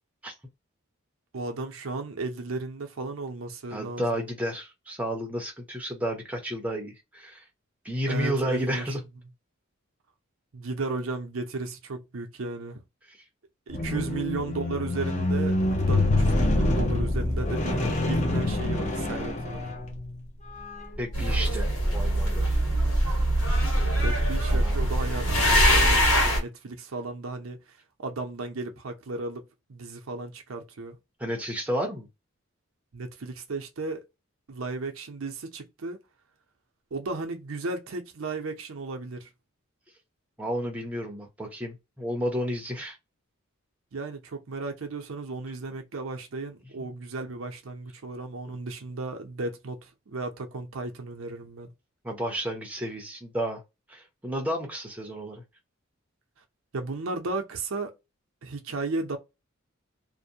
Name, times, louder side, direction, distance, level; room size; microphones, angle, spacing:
voice 1, 1.3-4.2 8.1-8.9 10.5-12.8 13.7-19.7 22.1-22.2 24.0-29.4 29.7-31.0 32.9-34.0 34.5-36.0 36.9-39.3 43.9-51.7 56.7-57.9 58.4-59.2, right 3 dB, 75° right, 0.6 m, -35 dB
voice 2, 3.7-7.4 7.8-9.0 13.1-13.2 13.8-14.2 21.0-22.6 24.5-24.7 31.2-32.1 40.4-43.0 46.8-46.9 52.0-53.6 53.9-55.4, equal, 5° right, 0.6 m, -32 dB
Squeak, 13.7-20.1 20.8-21.0, left 2 dB, 35° left, 0.6 m, -26 dB
sound 1, 21.1-26.4, equal, 80° left, 1.4 m, -23 dB
2.5 x 2.1 x 2.6 m
head